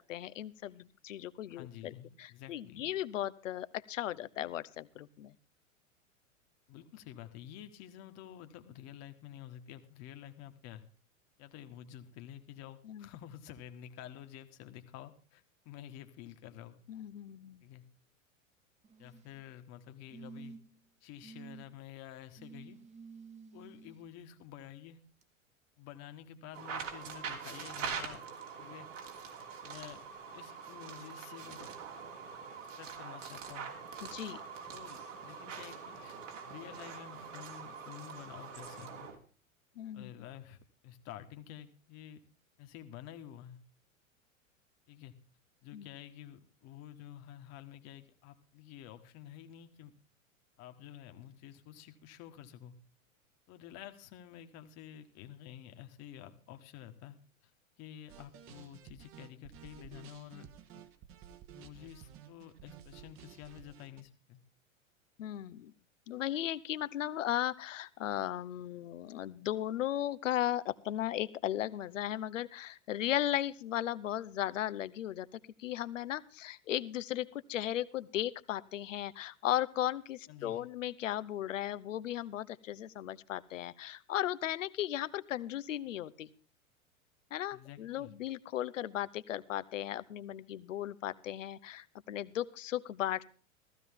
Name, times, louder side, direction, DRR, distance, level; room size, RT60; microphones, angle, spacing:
voice 1, 0.1-5.3 12.8-13.1 16.9-17.6 34.0-34.4 39.8-40.1 45.7-45.9 65.2-65.7 66.1-86.3 87.3-93.2, left 12 dB, 65° left, 17 dB, 0.9 m, -36 dB
voice 2, 1.5-3.0 6.7-10.8 11.4-16.8 17.6-17.8 19.0-20.6 21.0-22.8 23.5-25.0 25.8-28.2 28.6-28.9 29.6-30.0 30.3-31.7 32.8-33.7 34.7-36.2 36.4-39.1 39.9-42.2 42.6-43.6 44.9-45.1 45.6-49.9 50.6-52.7 53.5-57.2 57.8-60.8 61.5-64.4 80.3-80.7 87.5-88.1, left 11 dB, 40° left, 8 dB, 1.6 m, -50 dB
sound 1, 18.8-19.4 20.1-20.8 21.2-21.7 22.4-24.0 25.2-25.3, right 5 dB, 15° right, 1.3 m, -51 dB
sound 2, 26.5-39.2, right 6 dB, 65° right, 3.1 m, -44 dB
sound 3, 58.1-64.0, right 9 dB, 35° right, 1.3 m, -54 dB
15.5 x 14.5 x 3.7 m, 0.40 s
figure-of-eight pair, 95°, 41 cm